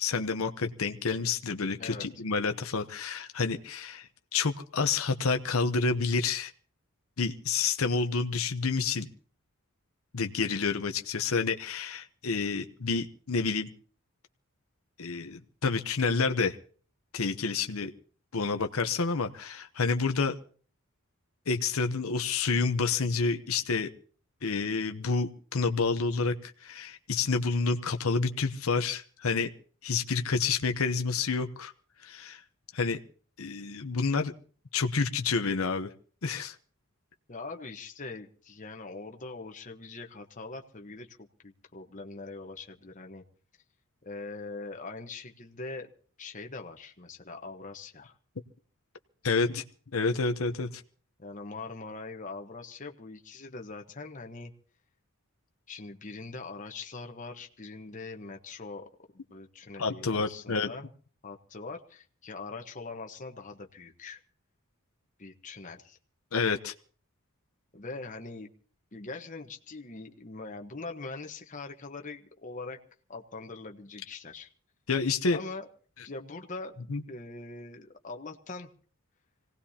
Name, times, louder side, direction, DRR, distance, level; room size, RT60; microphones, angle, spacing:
voice 1, 0.0-6.5 7.2-9.1 10.1-13.7 15.0-16.6 17.1-17.9 18.3-20.3 21.5-23.9 24.4-29.5 29.8-31.7 32.0-32.4 32.7-33.0 33.4-34.3 34.7-35.9 36.2-36.6 49.2-49.6 49.9-50.8 59.8-60.7 66.3-66.7 74.9-75.4 76.9-77.0, left 4 dB, 80° left, 7 dB, 0.9 m, -29 dB
voice 2, 37.3-43.2 44.0-45.9 46.2-48.1 51.2-54.5 55.7-60.8 61.2-64.2 65.2-66.0 67.7-68.5 68.9-72.8 73.1-74.5 75.3-75.7 76.0-78.7, left 3 dB, 35° left, 4 dB, 1.1 m, -42 dB
26.0 x 18.0 x 2.8 m, 0.43 s
head